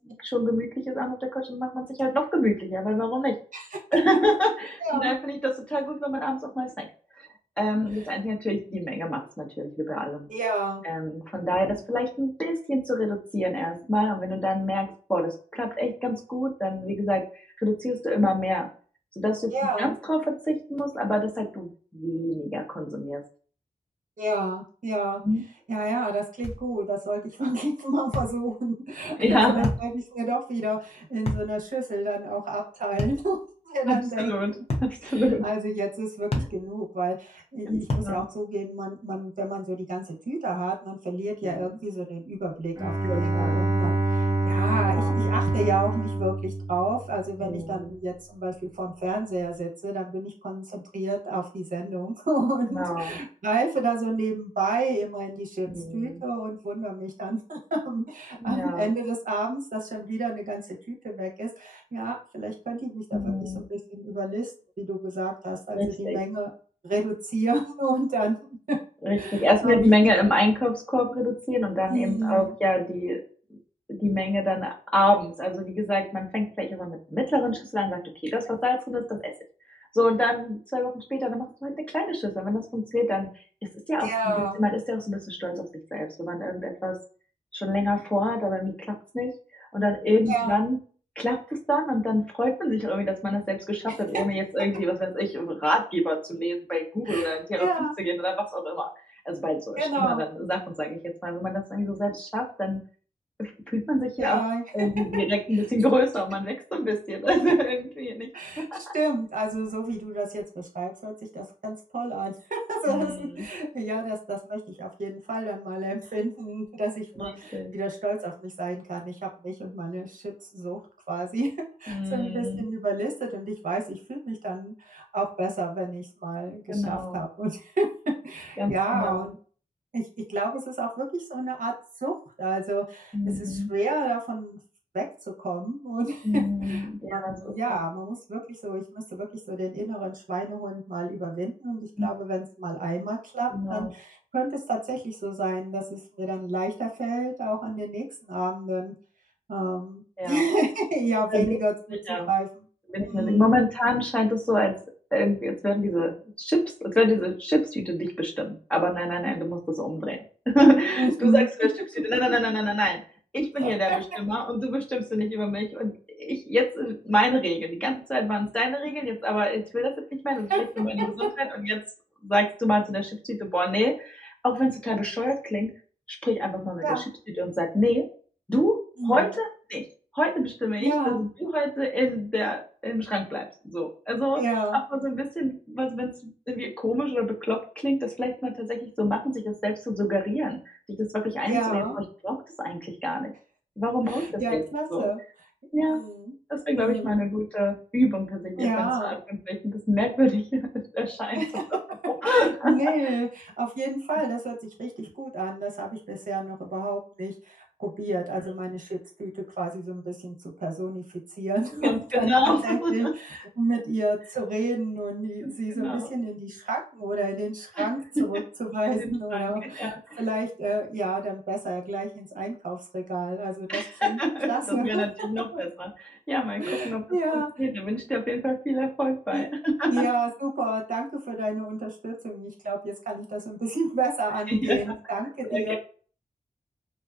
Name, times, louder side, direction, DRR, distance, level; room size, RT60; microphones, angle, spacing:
voice 1, 0.0-3.3 3.9-6.9 7.2-7.3 7.6-10.3 10.8-17.2 17.6-18.7 19.2-19.5 19.8-23.2 25.2-25.4 29.2-29.7 33.9-34.5 34.8-35.4 37.6-38.2 41.4-41.6 43.1-43.6 44.8-45.2 47.4-47.9 52.7-53.2 55.6-56.2 58.4-58.9 63.1-63.6 65.7-66.2 69.0-73.2 73.9-79.3 79.9-83.3 83.9-87.0 87.5-89.3 89.7-90.8 91.2-91.4 91.7-97.7 98.0-98.9 99.2-102.8 103.4-104.4 104.7-108.3 108.6-108.9 112.9-113.4 117.2-117.7 121.9-122.6 126.7-127.2 128.6-129.3 133.1-133.7 136.2-137.5 142.0-142.2 143.5-143.9 150.2-150.4 151.3-151.6 152.1-152.3 152.9-154.7 155.1-160.2 160.5-161.7 162.0-163.0 163.3-165.9 166.2-169.9 170.2-171.8 172.2-175.7 176.2-177.0 177.4-178.0 178.5-178.8 179.1-179.8 180.1-184.4 184.9-193.3 193.8-194.6 194.9-195.1 195.7-196.0 196.5-201.4 202.2-203.2 211.7-213.1 215.4-216.1 217.8-217.9 218.8-219.4 219.8-220.2 223.7-227.0 227.3-230.0 234.5-234.8 235.5-235.7, left 1 dB, 10° left, 0 dB, 0.8 m, -26 dB
voice 2, 4.8-5.1 10.3-10.8 11.5-11.8 19.5-19.9 24.2-25.2 25.7-33.4 33.6-34.3 35.0-64.5 64.8-66.5 66.8-68.8 69.2-70.1 71.9-72.5 84.0-84.6 90.3-90.6 94.1-94.2 97.0-97.9 99.8-100.2 104.2-104.9 108.3-120.8 121.1-121.5 121.8-127.9 128.2-129.4 129.9-131.7 132.0-134.6 134.9-135.0 135.4-148.9 149.5-152.5 153.1-153.6 161.0-161.5 163.6-164.0 170.5-170.6 171.2-171.3 176.8-177.0 179.0-179.3 180.8-181.2 184.4-184.8 191.5-191.9 194.1-195.2 195.9-196.3 196.7-197.2 198.6-199.2 201.3-201.6 202.2-210.3 210.6-211.0 211.4-224.2 224.5-225.0 225.5-225.6 226.6-227.5 229.3-229.4 229.9-235.7, right 2 dB, 65° right, 0 dB, 0.7 m, -30 dB
sound 1, 26.4-26.7 28.1-28.4 29.6-29.9 31.3-31.5 33.0-33.2 34.7-34.9 36.3-36.6 37.9-38.1, left 1 dB, 45° left, 0.6 m, -28 dB
Bowed string instrument, 42.8-47.4, right 2 dB, 20° right, 0.7 m, -26 dB
2.5 x 2.3 x 2.3 m, 0.40 s
cardioid pair, 55°, 15 cm